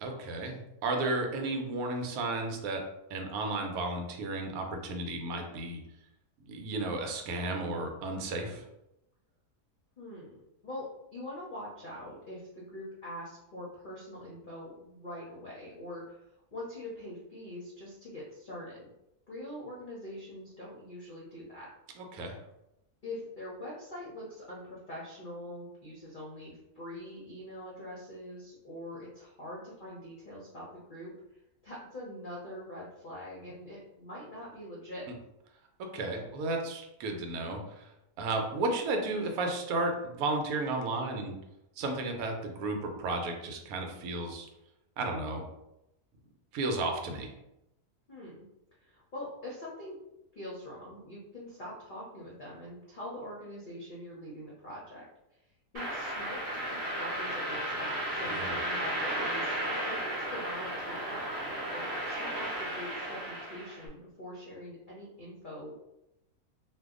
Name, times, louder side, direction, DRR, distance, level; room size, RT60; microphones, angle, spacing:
voice 1, 0.0-2.8 3.1-5.8 6.4-8.6 22.0-22.4 35.8-37.9 38.2-41.3 41.8-44.5 45.0-45.5 46.5-47.3 58.3-58.6, right 2 dB, 75° right, 3 dB, 1.0 m, -33 dB
voice 2, 10.0-10.4 10.6-10.9 11.1-16.2 16.5-18.9 19.3-21.7 23.0-31.1 31.6-35.0 48.1-48.4 48.8-49.9 50.3-55.0 55.7-65.7, left 1 dB, 50° left, -6 dB, 0.6 m, -44 dB
sound 1, 55.8-63.9, right 1 dB, 50° right, 1.0 m, -34 dB
2.7 x 2.2 x 3.6 m, 0.87 s
omnidirectional pair, 1.6 m